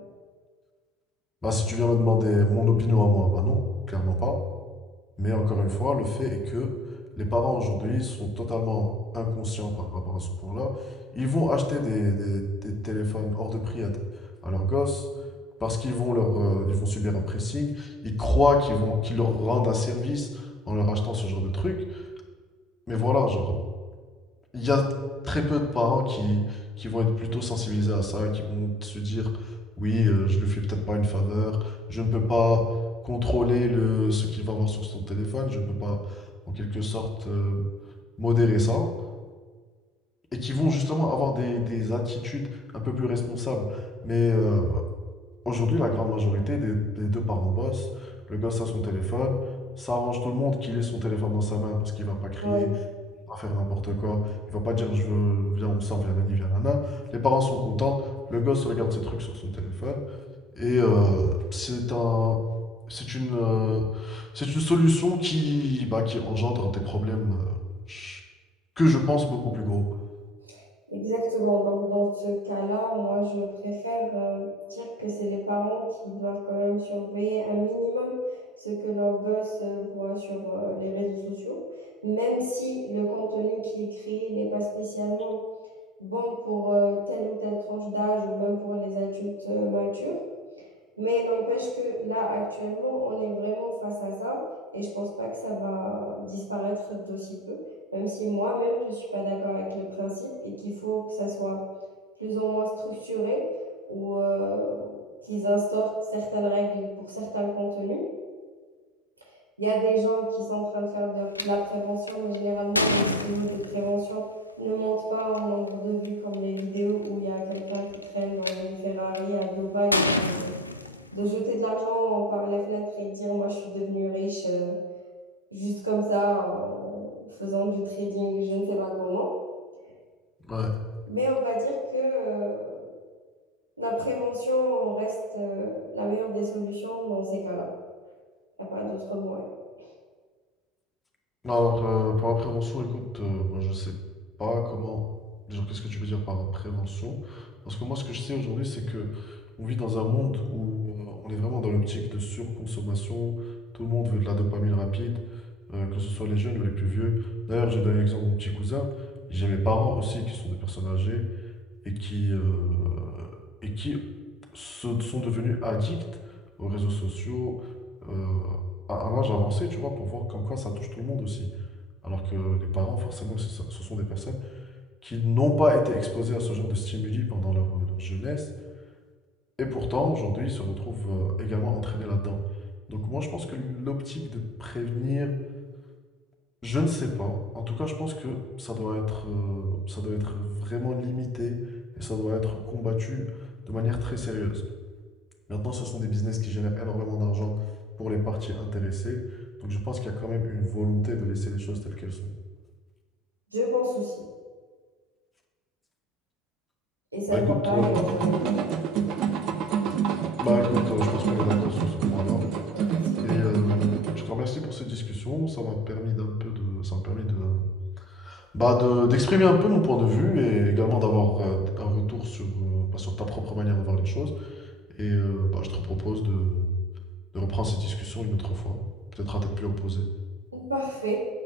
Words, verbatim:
Bah, si tu viens me demander mon opinion à moi, bah non, clairement pas. Mais encore une fois, le fait est que les parents aujourd'hui sont totalement inconscients par rapport à ce point-là. Ils vont acheter des, des- des téléphones hors de prix à, à leurs gosses parce qu'ils vont, leur, euh, ils vont subir un pressing. Ils croient qu'ils vont, qu'ils leur rendent un service en leur achetant ce genre de truc. Mais voilà, genre, il y a très peu de parents qui, qui vont être plutôt sensibilisés à ça, qui vont se dire, oui, euh, je lui fais peut-être pas une faveur, je ne peux pas contrôler le, ce qu'il va voir sur son téléphone, je ne peux pas, en quelque sorte, euh, modérer ça, et qui vont justement avoir des, des attitudes un peu plus responsables. Mais euh, aujourd'hui, la grande majorité des, des deux parents bossent, le gosse a son téléphone, ça arrange tout le monde qu'il ait son téléphone dans sa main parce qu'il va pas crier, Ouais. à faire n'importe quoi. Il va pas dire je veux, viens, on sort, viens, Nani, viens, nana. Les parents sont contents, le gosse regarde ses trucs sur son téléphone. Et euh, c'est un, c'est une, euh, c'est une solution qui, bah, qui engendre des problèmes euh, que je pense beaucoup plus gros. Exactement. Donc, dans ce cas-là, moi, je préfère euh, dire que c'est les parents qui doivent quand même surveiller un minimum ce que leurs gosses euh, voient sur euh, les réseaux sociaux, même si le contenu qui est créé n'est pas spécialement bon pour euh, telle ou telle tranche d'âge ou même pour les adultes euh, matures. Mais n'empêche que là, actuellement, on est vraiment face à ça et je pense pas que ça va disparaître d'aussi peu, même si moi-même, je suis pas d'accord avec le principe et qu'il faut que ça soit plus ou moins structuré ou euh, qu'ils instaurent certaines règles pour certains contenus. Il y a des gens qui sont en train de faire de la prévention, mais généralement, les vidéos de prévention ne montent pas en nombre de vues comme les vidéos où il y a quelqu'un qui traîne dans une Ferrari à Dubaï en train de, de jeter de l'argent par les fenêtres et dire moi je suis devenu riche euh, juste comme ça en faisant du trading, je ne sais pas comment. Ouais. Mais on va dire que euh, la prévention reste euh, la meilleure des solutions dans ces cas-là. Il n'y a pas d'autre moyen. Alors, euh, pour la prévention, écoute, euh, moi je sais pas comment. Déjà, qu'est-ce que tu veux dire par prévention? Parce que moi, ce que je sais aujourd'hui, c'est que on vit dans un monde où euh, on est vraiment dans l'optique de surconsommation. Tout le monde veut de la dopamine rapide, euh, que ce soit les jeunes ou les plus vieux. D'ailleurs, j'ai donné l'exemple de mon petit cousin. J'ai mes parents aussi qui sont des personnes âgées et qui, euh, et qui se- sont devenus addicts aux réseaux sociaux euh, à un âge avancé, tu vois, pour voir comme quoi ça touche tout le monde aussi. Alors que les parents, forcément, c'est ça- ce sont des personnes qui n'ont pas été exposées à ce genre de stimuli pendant leur, leur jeunesse et pourtant, aujourd'hui, ils se retrouvent euh, également entraînés là-dedans. Donc moi, je pense que l'optique de prévenir, je ne sais pas. En tout cas, je pense que ça doit être, euh, ça doit être vraiment limité et ça doit être combattu de manière très sérieuse. Maintenant, ce sont des business qui génèrent énormément d'argent pour les parties intéressées. Donc je pense qu'il y a quand même une volonté de laisser les choses telles qu'elles sont. Je pense aussi. Et ça Bah ne va écoute, pas euh, être... bah écoute, euh, je pense qu'on est d'accord sur ce point-là. Et euh, je te remercie pour cette discussion. Ça m'a permis d'un peu de, ça m'a permis de, bah de- d'exprimer un peu mon point de vue et également d'avoir euh, un retour sur, euh, bah, sur ta propre manière de voir les choses. Et euh, bah, je te propose de, de reprendre cette discussion une autre fois, peut-être à tête plus opposée. Parfait.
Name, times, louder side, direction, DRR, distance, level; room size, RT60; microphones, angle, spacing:
voice 1, 1.4-3.6 3.9-4.4 5.2-6.7 7.2-10.7 11.1-13.9 14.4-15.0 15.6-20.3 20.7-21.8 22.9-23.6 24.5-24.9 25.3-26.5 26.8-29.3 29.8-31.6 31.9-32.6 33.0-36.0 36.6-37.6 38.2-38.9 40.3-42.5 42.7-43.6 44.0-44.8 45.5-47.8 48.3-49.4 49.8-52.2 52.4-52.7 53.3-54.2 54.5-56.8 57.1-58.0 58.3-59.3 59.6-60.0 60.6-62.4 62.9-67.4 67.9-68.2 68.8-69.8 130.5-130.7 141.4-143.9 144.4-145.0 145.5-147.2 147.7-149.1 149.6-153.3 153.8-155.1 155.7-157.2 157.5-158.9 159.3-161.2 161.9-163.0 163.6-164.0 164.5-166.0 166.6-167.5 168.1-168.5 168.9-170.7 171.0-171.4 172.1-173.6 173.9-174.4 175.0-178.4 179.6-182.4 182.9-185.3 186.6-191.6 192.0-193.2 193.7-194.5 195.5-197.5 198.0-199.2 199.6-201.8 202.0-202.1 207.3-207.9 210.4-211.8 212.1-212.4 213.2-214.0 214.3-217.6 218.3-224.3 225.0-226.7 227.3-228.4 228.6-228.8 229.2-230.0, left 1 dB, 20° left, 1 dB, 2.2 m, -26 dB
voice 2, 52.4-52.8 70.5-85.4 86.0-90.2 90.6-90.7 91.0-94.4 94.7-97.6 97.9-101.6 102.2-103.4 103.9-105.0 105.2-108.1 109.6-114.2 114.6-120.5 121.1-124.8 125.5-129.3 131.1-132.8 133.8-137.7 138.6-139.5 139.8-139.9 203.5-204.2 207.1-208.7 212.7-213.4 230.5-231.2, right 1 dB, 90° right, -1 dB, 1.6 m, -28 dB
sound 1, 111.4-111.5 112.1-113.9 115.2-115.4 116.0-116.1 116.3-116.8 117.5-118.5 119.1-119.4 119.9-121.3, left 2 dB, 90° left, 0.4 m, -27 dB
sound 2, 207.8-214.3, right 7 dB, 55° right, 0.8 m, -27 dB
8.9 x 5.3 x 6.7 m, 1.5 s
figure-of-eight pair, 60°, 0 cm